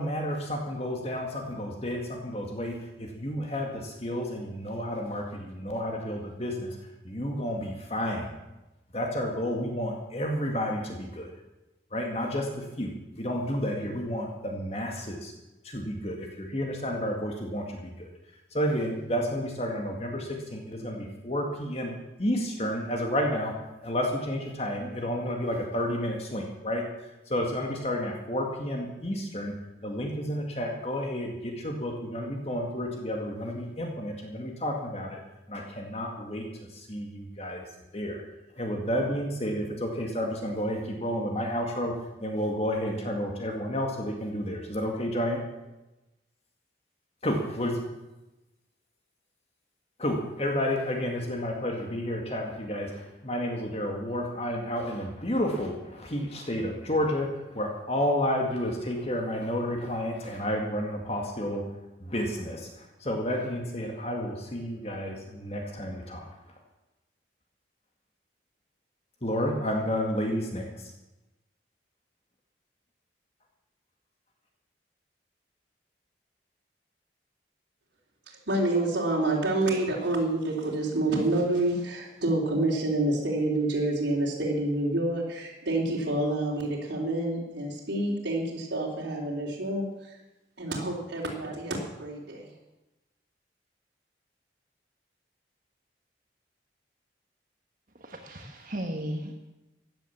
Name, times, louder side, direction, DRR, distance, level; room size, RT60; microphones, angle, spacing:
voice 1, 0.0-6.8 7.0-8.3 8.9-11.3 11.9-15.3 15.6-18.1 18.5-23.5 23.8-26.8 27.3-29.5 29.8-35.2 35.5-36.5 36.7-37.6 37.9-38.2 38.6-41.9 42.2-45.4 47.2-47.8 50.0-61.7 62.0-66.3 69.2-70.9, equal, 35° left, 1 dB, 2.1 m, -31 dB
voice 2, 78.3-90.2 90.6-92.5, right 2 dB, 80° right, -4 dB, 3.5 m, -28 dB
voice 3, 97.9-99.3, right 1 dB, 45° right, 3 dB, 1.5 m, -35 dB
15.5 x 10.5 x 7.2 m, 0.99 s
head